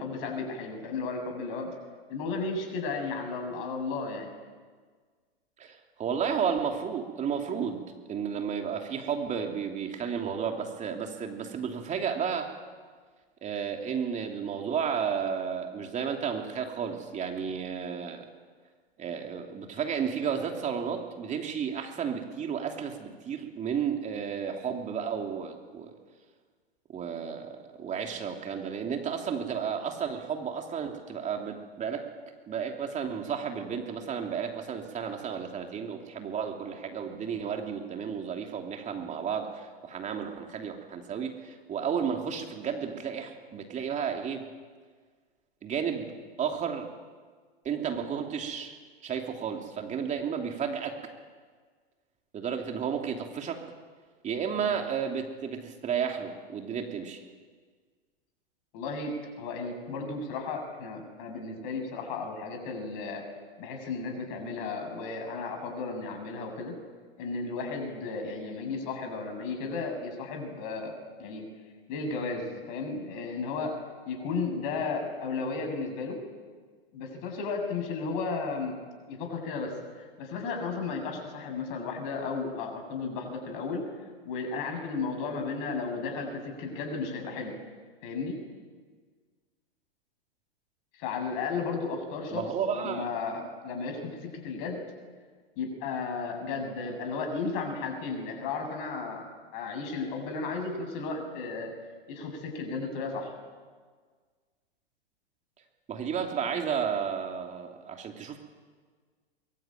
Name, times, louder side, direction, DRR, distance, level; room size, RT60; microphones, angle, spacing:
voice 1, 0.0-1.7 2.1-4.3 54.6-54.8 58.7-63.3 63.6-66.8 67.2-71.4 71.9-76.2 76.9-78.8 79.1-83.9 84.2-87.5 88.0-88.4 91.0-92.5 92.7-94.8 95.6-99.3 99.5-101.7 102.1-103.3, left 4 dB, 45° left, 4 dB, 7.6 m, -34 dB
voice 2, 5.6-7.8 8.1-12.5 13.4-18.2 19.0-25.9 26.9-32.1 32.5-44.4 45.6-46.1 46.4-46.9 47.6-48.7 49.0-51.0 52.3-53.6 54.2-57.2 92.3-93.1 105.9-108.4, right 7 dB, 25° right, 3 dB, 2.9 m, -32 dB
24.5 x 22.5 x 9.1 m, 1.5 s
hypercardioid pair, 110°, 30 cm